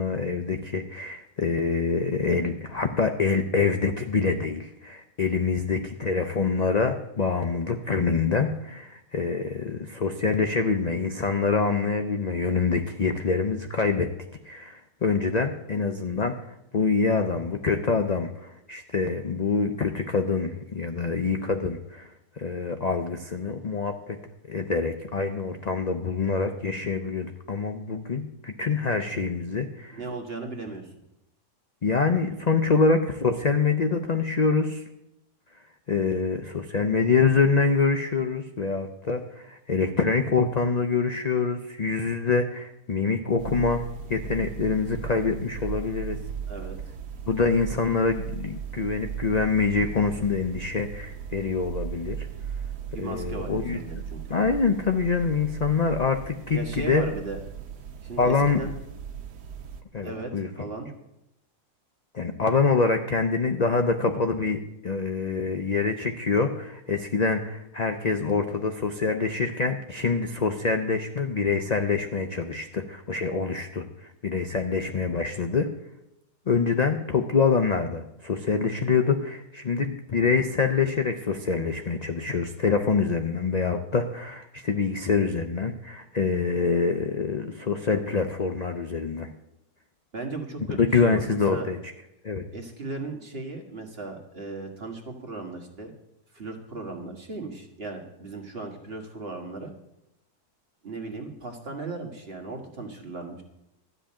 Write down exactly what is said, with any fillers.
evdeki e, el, hatta el evdeki bile değil, elimizdeki telefonlara bağımlılık yönünden e, sosyalleşebilme, insanları anlayabilme yönündeki yetilerimizi kaybettik. Önceden en azından bu iyi adam, bu kötü adam, işte bu kötü kadın ya da iyi kadın e, algısını muhabbet ederek, aynı ortamda bulunarak yaşayabiliyorduk. Ama bugün bütün her şeyimizi ne olacağını bilemiyorsun. Yani sonuç olarak sosyal medyada tanışıyoruz, e, sosyal medya üzerinden görüşüyoruz veyahut da elektronik ortamda görüşüyoruz. Yüz yüze mimik okuma yeteneklerimizi kaybetmiş olabiliriz. Evet. Bu da insanlara güvenip güvenmeyeceği konusunda endişe veriyor olabilir. Bir maske var. Ee, o yüzden. Çünkü. Aynen tabii canım, insanlar artık gitgide şey alan eskiden... evet, evet alan yani alan olarak kendini daha da kapalı bir e, yere çekiyor. Eskiden herkes ortada sosyalleşirken şimdi sosyalleşme bireyselleşmeye çalıştı. O şey oluştu. Bireyselleşmeye başladı. Önceden toplu alanlarda sosyalleşiliyordu. Şimdi bireyselleşerek sosyalleşmeye çalışıyoruz. Telefon üzerinden veyahut da işte bilgisayar üzerinden, e, sosyal platformlar üzerinden. Bence bu çok kötü. Bu da güvensiz de ortaya çıkıyor. Evet. Eskilerin şeyi mesela e, tanışma programları, işte flört programları şeymiş. Yani bizim şu anki flört programları ne bileyim pastanelermiş yani, orada tanışırlarmış.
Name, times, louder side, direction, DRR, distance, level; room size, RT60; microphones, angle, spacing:
voice 1, 0.0-14.1 14.4-16.3 16.7-22.1 22.4-24.0 24.5-30.0 31.8-34.8 35.9-43.8 44.1-46.2 47.3-52.3 53.0-53.8 54.3-57.0 58.2-58.6 59.9-60.5 62.1-75.7 76.5-89.3 90.7-91.8 92.2-92.4, left 4 dB, 50° left, 6 dB, 0.4 m, -25 dB
voice 2, 29.9-30.9 46.5-46.8 52.9-54.2 56.5-57.4 58.0-58.7 60.0-60.9 90.1-91.2 91.5-91.7 92.5-95.9 96.3-99.7 100.8-103.4, right 3 dB, 40° right, 2 dB, 1.8 m, -36 dB
sound 1, 43.4-59.8, right 8 dB, 85° right, 1.5 m, -37 dB
13.0 x 5.5 x 8.6 m, 0.85 s
omnidirectional pair, 1.7 m